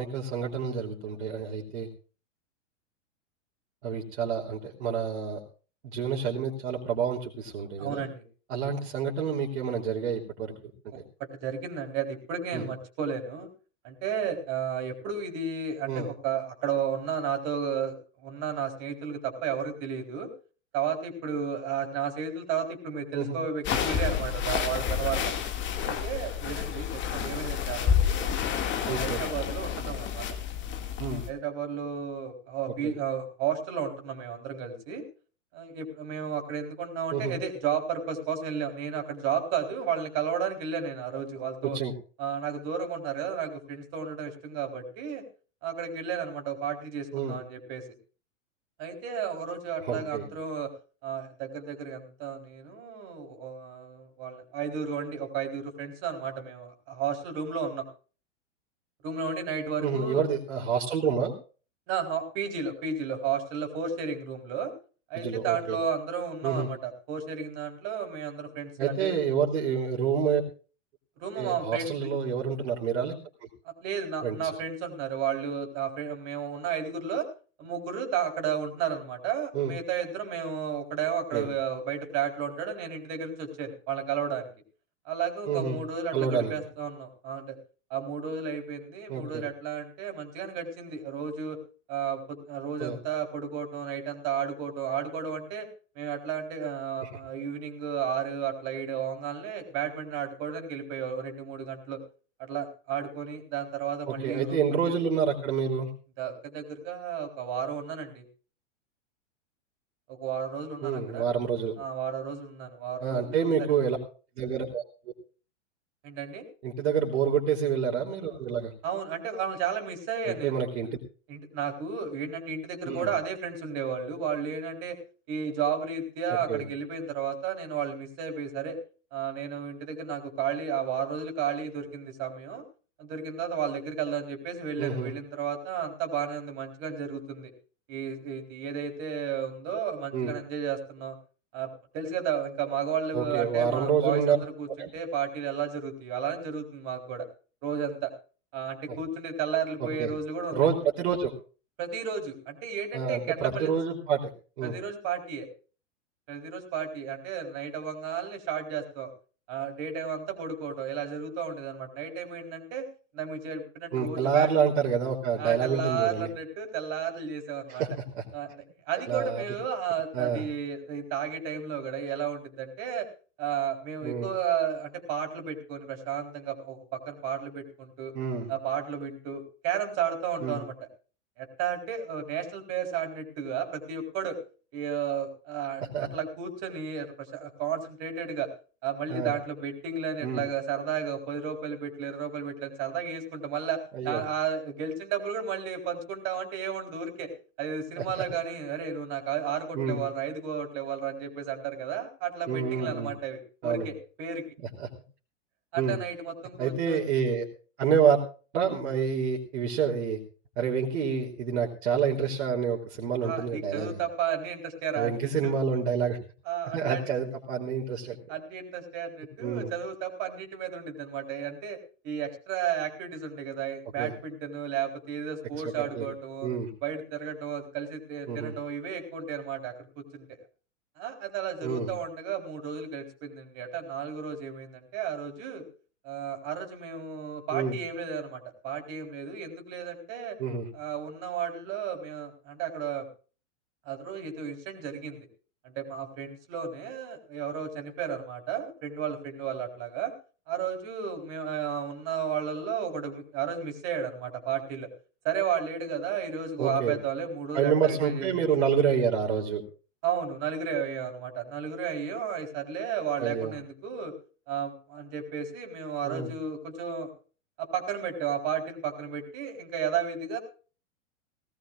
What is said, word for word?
అనేక సంఘటనలు జరుగుతుంటాయి. అయితే అవి చాలా అంటే మన జీవన శైలి మీద చాలా ప్రభావం చూపిస్తూ ఉంటాయి గదా! అవునండి. అలాంటి సంఘటనలు మీకేమైనా జరిగాయా ఇప్పటివరకు? అంటే ఒక్కటి జరిగిందండి. అది ఇప్పటికి నేను హ్మ్. మర్చిపోలేను. అంటే ఆహ్, ఎప్పుడు ఇది అంటే హ్మ్. ఒక అక్కడ ఉన్న నాతో ఉన్న నా స్నేహితులకి తప్ప ఎవరికీ తెలీదు. తర్వాత ఇప్పుడు ఆహ్, నా స్నేహితుల తర్వాత ఇప్పుడు మీరు హుహు. తెలుసుకోబోయే వ్యక్తి మీరే అనమాట. ద వాళ్ళ తర్వాత. అయితే ఏదండి ఒకసారి ఏమైందంటే ఆ రోజు మేము ఓకే. హైదరాబాద్‌లో ఉంటున్నామనమాట. హ్మ్. హైదరాబాద్‌లో ఆహ్, పీ ఓకే. ఆహ్, హాస్టల్‌లో ఉంటున్నాం మేమందరం కలిసి. ఆహ్, ఇప్పుడు మేము అక్కడ ఎందుకుంటున్నామంటే హుహు. అదే జాబ్ పర్పస్ కోసం ఎళ్ళాం. నేను అక్కడ జాబ్ కాదు వాళ్ళని కలవడానికెళ్ళాను నేను ఆ రోజు. వాళ్ళతో కోచింగ్. ఆహ్, నాకు దూరంగా ఉంటున్నారు కదా! నాకు ఫ్రెండ్స్‌తో ఉండడం ఇష్టం కాబట్టి అక్కడికెళ్ళాననమాట. ఒక పార్టీ చేసుకుందాం హ్మ్. అని చెప్పేసి. అయితే ఒకరోజు అట్లాగా ఓకే. అందరూ ఆహ్, దగ్గర దగ్గర ఎంత నేను ఆహ్, వాళ్ళ ఐదుగురమండి. ఒక ఐదుగురు ఫ్రెండ్స్ అనమాట మేము. హాస్టల్ రూమ్‌లో ఉన్నాం. రూమ్‌లో ఉండి నైట్ హుహు. వరకు ఎవరిది ఆహ్, హాస్టల్ రూమా? ఆ! హా పీజీలో, పీజీలో హాస్టల్‌లో ఫోర్ షేరింగ్ రూమ్‌లో. అయితే పీజీలో. ఓకే. దాంట్లో అందరం హుహు. ఉన్నామనమాట. ఫోర్ షేరింగ్ దాంట్లో మేమందరం ఫ్రెండ్స్ అయితే అంటే ఎవరిది రూమ్ రూమ్ ఎ మా ఫ్రెండ్స్‌ది. హాస్టల్‌లో ఎవరుంటున్నారు మీరా? లేకపోతే ఆ! లేదు. నా నా ఫ్రెండ్స్? ఫ్రెండ్స్ ఉంటున్నారు. వాళ్ళు నా ఫ్రె మేము ఉన్న ఐదుగురిలో ముగ్గురు త అక్కడ ఉంటున్నారనమాట. హ్మ్. మిగతా ఇద్దరు మేము ఒకడేమో అక్కడ ఓకే. వ బయట ఫ్లాట్‌లో ఉంటాడు. నేను ఇంటి దగ్గర నుంచి వచ్చాను వాళ్ళని కలవడానికి. అలాగా ఒక హుహు. మూడు రోజులు అట్లా కలవడానికి. గడిపేస్తా ఉన్నాం. ఆ! అంటే ఆ మూడు రోజులు అయిపోయింది. మూడు ఓకే. రోజులు ఎట్లా అంటే మంచిగానే గడిచింది. రోజు ఆహ్, పొద్ ఆ! రోజంతా పడుకోవటం, నైట్ అంతా ఆడుకోవటం. ఆడుకోవడం అంటే మేము ఎట్లా అంటే ఆహ్, ఆహ్, ఈవినింగ్ ఆరు అట్లా ఏడు అవ్వంగాల్నే బ్యాడ్మింటన్ ఆడుకోవడానికి వెళ్ళిపోయేవాళ్ళం. రెండు, మూడు గంటలు అట్లా ఆడుకొని దాని తర్వాత ఓకే. మళ్ళీ అయితే ఎన్ని రూమ్‌కొచ్చేసి రోజులున్నారక్కడ మీరు? దగ్గర దగ్గరగా ఒక వారం ఉన్నానండి. ఒక వారం హ్మ్. రోజులున్నానక్కడ. వారం రోజులు. ఆ! వారం రోజులున్నాను. వారం ఆ! అంటే రోజులు మీకు ఎలా సరిపోయింది. ఇంటి దగ్గర ఏంటండి? ఇంటి దగ్గర బోర్ కొట్టేసి వెళ్లారా మీరు ఇలాగా? అవును. అంటే వాళ్ళని చాలా మిస్ అయ్యాను అంటే నేను. మనకి ఇంటి ఇంటి నాకు ఏంటంటే ఇంటి దగ్గర కూడా హ్మ్. అదే ఫ్రెండ్స్ ఉండేవాళ్ళు. వాళ్ళేంటంటే ఈ జాబ్ రీత్యా ఓకే. అక్కడికెళ్ళిపోయిన తర్వాత నేను వాళ్ళని మిస్ అయిపోయి సరే ఆహ్, నేను ఇంటి దగ్గర నాకు ఖాళీ ఆ వారం రోజులు ఖాళీ దొరికింది సమయం. దొరికిన తర్వాత వాళ్ళ దగ్గరికెళ్దామని చెప్పేసి వెళ్ళాను. హుహు. వెళ్ళిన తర్వాత అంతా బానే ఉంది. మంచిగానే జరుగుతుంది. ఈ ఇది ఏదైతే ఉందో హ్మ్. మంచిగానే ఎంజాయ్ చేస్తున్నాం. ఆహ్, తెలుసు కదా! ఇంకా మగవాళ్ళు ఓకే. అంటే వారం మన బాయ్స్ రోజులున్నారు అందరూ మరి? కూర్చుంటే పార్టీలు ఎలా జరుగుతాయో అలానే జరుగుతుంది మాకు గూడా రోజంతా. ఆ! అంటే ఓహ్! కూర్చుంటే తెల్లారిలిపోయే ఓకే. రోజులు గూడా ఉన్నాయి. రోజు ప్రతిరోజు. ప్రతిరోజు. అంటే ఆ! ఏంటంటే అంటే కెంటపల్లి ప్రతిరోజు పాటే. హ్మ్. ప్రతిరోజు పార్టీయే. ప్రతిరోజు పార్టీ. అంటే నైట్ అవ్వంగాల్నే స్టార్ట్ జేస్తాం. ఆహ్, డే టైమ్ అంతా పడుకోవటం. ఇలా జరుగుతా ఉండేదనమాట. నైట్ టైమ్ ఏంటంటే ఇందాక మీకు చెప్పినట్టు హ్మ్. రోజు బ్యాట్ తెల్లార్లు అంటారు గదా! ఒక ఆ! డైలాగ్ ఉంటుంది జూడండి. తెల్లార్లన్నట్టు తెల్లార్లు చేసామనమాట. ఆహ్, న అది కూడా మేము తెల్లార్లు. ఆహ్, ఆ! అది ఈ తాగే టైంలో గూడా ఎలా ఉండిద్దంటే ఆహ్, మేము హ్మ్. ఎక్కువగా అంటే పాటలు పెట్టుకొని ప్రశాంతంగా ఒక పక్కన పాటలు పెట్టుకుంటూ, హ్మ్. ఆ పాటలు వింటూ క్యారమ్స్ ఆడుతా ఉంటాం హ్మ్. అనమాట. ఎట్టా అంటే ఆహ్, నేషనల్ ప్లేయర్స్ ఆడినట్టుగా ప్రతి ఒక్కడు యాహ్, ఆహ్, అట్లా కూర్చొని ప్రశా కాన్సంట్రేటెడ్‌గా ఆహ్, మళ్ళీ ఆ! దాంట్లో బెట్టింగ్‌లని హ్మ్. ఇట్లాగా సరదాగా రూ. పది బెట్లు, రూ. ఇరవై బెట్లు అని సరదాగా యేసుకుంటాం. మళ్ళా దా అయ్యో! ఆహ్, గెలిచిన డబ్బులు గూడా మళ్ళీ పంచుకుంటామంటే ఏముండదు ఊరికే. అది సినిమాలో గాని, "అరేయ్! నువ్వు నాకు ఆ ఆరు హ్మ్. కోట్లు ఐదు కోట్లు ఇవ్వాలిరా" అని జెప్పేసి అంటారు కదా! అట్లా హ్మ్. హ్మ్. హ్మ్. బెట్టింగ్‌లనమాట అవి. అవును. ఊరికే పేరుకి. అట్లా హ్మ్. నైట్ మొత్తం అయితే కూర్చొని ఈ అనేవారా మ ఈ ఈ విషయం ఈ "అరే! వెంకీ ఇది నాకు చాలా ఇంట్రెస్ట్ రా" అని ఒక సినిమాలో ఆ! ఉంటుంది "నీకు చదువు డైలాగ్. తప్ప అన్నీ ఇంట్రెస్టేరా" 'వెంకి' అన్నట్టు. సినిమాలోని డైలాగ్. ఆ! అది అట్లాంటి చదువు తప్ప అన్నీ ఇంట్రెస్టెడ్. అన్ని ఇంట్రెస్టే అన్నట్టు హ్మ్. చదువు తప్ప అన్నిటి మీద ఉండిద్దనమాట. అంటే ఈ ఎక్స్‌ట్రా యాక్టివిటీస్ ఉంటాయి గదా! ఓకే. బ్యాడ్మింటను లేపోతే ఏదో ఎక్స్‌ట్రా స్పోర్ట్స్ కరిక్యులర్. ఆడుకోవటం, హ్మ్. బయట తిరగటం, కలిసి తి హుహు. తినటం ఇవే ఎక్కువుంటాయనమాట అక్కడ కూర్చుంటే. ఆ! అది అలా హ్మ్. జరుగుతా ఉండగా మూడు రోజులు గడిచిపోయిందండి. అట నాలుగో రోజు ఏమైందంటే ఆ రోజు ఆహ్, ఆ రోజు మేము పార్టీ హ్మ్. ఏం లేదనమాట. పార్టీ ఏం లేదు. ఎందుకు లేదంటే హుహు. ఆహ్, ఉన్న వాటిలో మేము అంటే అక్కడ అందులో ఏదో ఇన్సిడెంట్ జరిగింది. అంటే మా ఫ్రెండ్స్‌లోనే ఎవరో చనిపోయారనమాట. ఫ్రెండ్ వాళ్ళ ఫ్రెండ్ వాళ్ళు అట్లాగా. ఆ రోజు మేము ఆహ్, ఉన్న వాళ్ళల్లో ఒకడు మి ఆ రోజు మిస్ అయ్యాడనమాట పార్టీలో. సరే వాడు లేడు గదా! ఈరోజు ఓకే. ఆపేద్దాంలే మూడు రోజులు ఐదు ఎట్లా మెంబర్స్ ఎంజాయ్ ఉంటే మీరు జేసేసి నలుగురే అయ్యారు ఆ రోజు. అవును. నలుగురే అయ్యామనమాట. నలుగురే అయ్యాం. అయి సర్లే వాడు అయ్యో! లేకుండా ఎందుకు ఆహ్, అని జెప్పేసి మేము ఆ హ్మ్. రోజు కొంచెం ఆహ్, పక్కన బెట్టాం. ఆ పార్టీని పక్కన బెట్టి ఇంకా యథావిధిగా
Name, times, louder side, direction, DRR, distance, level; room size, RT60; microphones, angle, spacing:
voice 1, 0.0-1.9 3.8-5.4 5.8-8.1 8.5-10.5 12.5-12.7 15.9-16.1 23.1-23.4 28.9-29.2 31.0-31.2 32.8-32.9 37.1-37.4 41.6-41.9 47.1-47.4 49.8-50.3 59.8-61.3 65.1-65.8 66.4-66.7 68.8-70.4 71.3-73.2 73.4-73.5 74.2-74.4 79.5-79.7 81.3-81.5 85.5-85.8 86.1-86.5 89.1-89.4 92.8-93.0 97.0-97.1 104.1-105.9 110.8-111.7 113.0-114.0 114.4-114.8 116.6-118.7 120.3-120.9 122.8-123.1 126.3-126.6 134.8-135.1 140.1-140.4 143.1-144.4 144.8-144.9 149.8-150.1 150.5-151.3 152.9-154.3 154.6-154.7 163.9-166.3 167.7-168.2 169.1-169.4 170.1-170.5 174.0-174.3 178.1-178.5 180.4-180.6 185.9-186.1 189.1-189.3 190.2-190.5 193.9-194.2 198.0-198.2 199.7-200.0 202.5-203.1 203.6-203.9 204.8-204.9 205.8-206.0 206.6-207.5 207.8-208.2 208.5-210.2 210.6-214.0 215.0-216.2 216.7-218.2 219.4-219.7 224.0-224.1 225.8-226.1 226.4-226.7 228.3-228.5 231.6-231.9 237.5-237.8 240.4-240.7 256.6-257.0 257.5-259.6 263.2-263.5 266.0-266.3, right 7 dB, 60° right, -3 dB, 3.3 m, -28 dB
voice 2, 7.8-8.2 11.2-13.5 13.8-17.9 18.2-20.3 20.7-25.3 25.8-30.3 31.3-35.0 35.5-41.8 42.2-45.2 45.6-47.8 48.8-50.7 51.0-57.9 59.0-60.2 61.9-64.7 65.1-69.1 71.2-72.1 73.6-77.3 77.6-84.5 85.1-87.6 87.9-91.6 91.9-95.7 96.0-102.0 102.4-104.9 106.2-108.2 110.1-111.3 111.8-113.7 116.0-116.5 118.8-120.6 120.9-121.0 121.3-125.0 125.3-128.8 129.1-132.6 133.0-137.5 137.9-141.2 141.5-147.3 147.6-148.1 148.5-150.7 151.8-153.7 154.6-155.5 156.3-159.1 159.5-162.9 163.1-164.5 165.4-167.8 168.3-173.1 173.4-178.1 178.5-180.8 181.4-184.4 184.7-188.5 188.8-197.3 197.6-204.4 205.7-207.0 213.2-215.6 216.5-217.0 218.3-221.8 222.0-226.5 226.8-230.3 231.0-235.7 236.0-240.4 240.7-243.1 243.9-245.3 245.6-250.1 250.5-254.9 255.2-258.5 260.0-264.1 264.5-267.1 267.6-270.4, right 7 dB, 40° right, 4 dB, 3.9 m, -33 dB
sound 1, 23.6-31.3, left 8 dB, 30° left, 2.2 m, -29 dB
18.5 x 18.5 x 2.5 m, 0.37 s
figure-of-eight pair, 105°, 38 cm